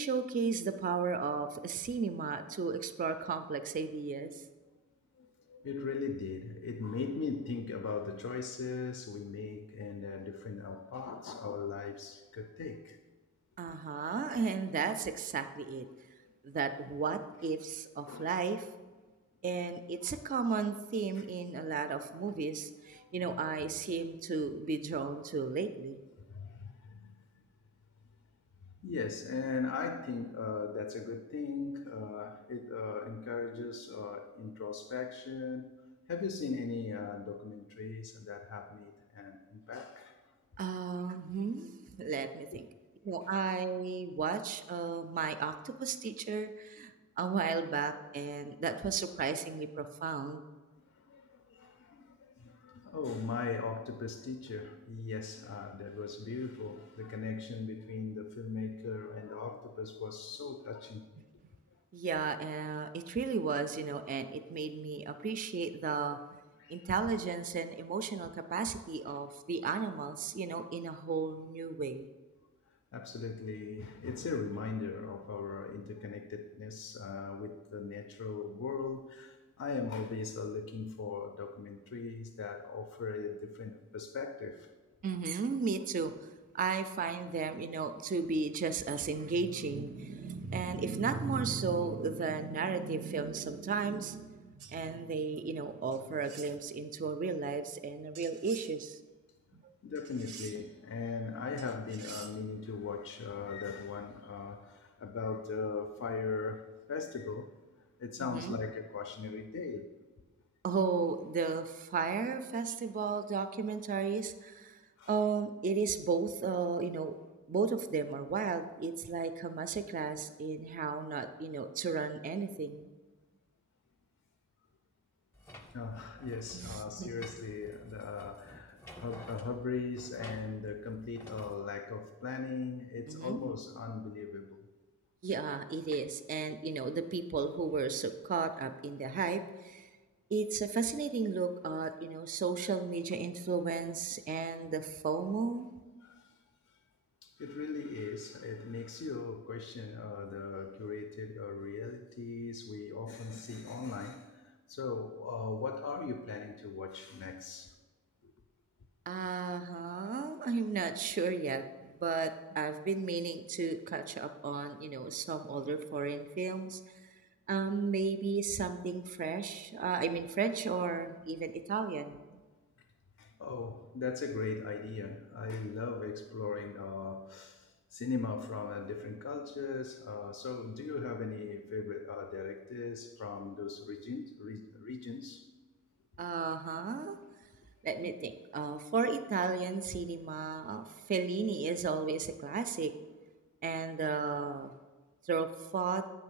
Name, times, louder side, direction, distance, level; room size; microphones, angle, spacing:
voice 1, 0.0-4.4 13.6-15.9 16.4-18.7 19.4-26.0 40.6-42.7 43.0-50.4 61.9-66.4 66.7-72.1 85.0-86.3 86.5-99.0 99.5-99.6 108.2-108.6 110.6-114.8 115.1-117.2 117.5-122.9 126.5-127.1 133.1-133.4 135.2-139.9 140.3-145.7 159.1-166.8 167.5-172.2 186.2-187.2 187.8-192.9 193.6-194.7 195.2-196.0, right 5 dB, 35° right, 0.3 m, -34 dB
voice 2, 5.2-13.0 18.1-18.4 20.0-20.3 21.1-21.2 21.6-21.8 22.9-23.1 26.3-27.4 28.8-35.7 36.1-40.2 43.2-43.3 50.9-61.0 66.6-66.9 69.1-69.2 72.9-84.7 99.8-107.5 108.0-109.9 115.0-115.1 125.7-134.6 146.0-146.4 146.7-146.8 147.2-157.8 158.2-158.3 173.2-185.5, left 5 dB, 60° left, 0.4 m, -39 dB
sound 1, 94.6-94.8 95.9-96.5 98.1-98.7 99.9-100.7 101.6-102.4, right 8 dB, 90° right, 0.5 m, -49 dB
sound 2, 125.3-131.5, left 1 dB, 10° left, 0.6 m, -53 dB
8.4 x 3.1 x 6.2 m
head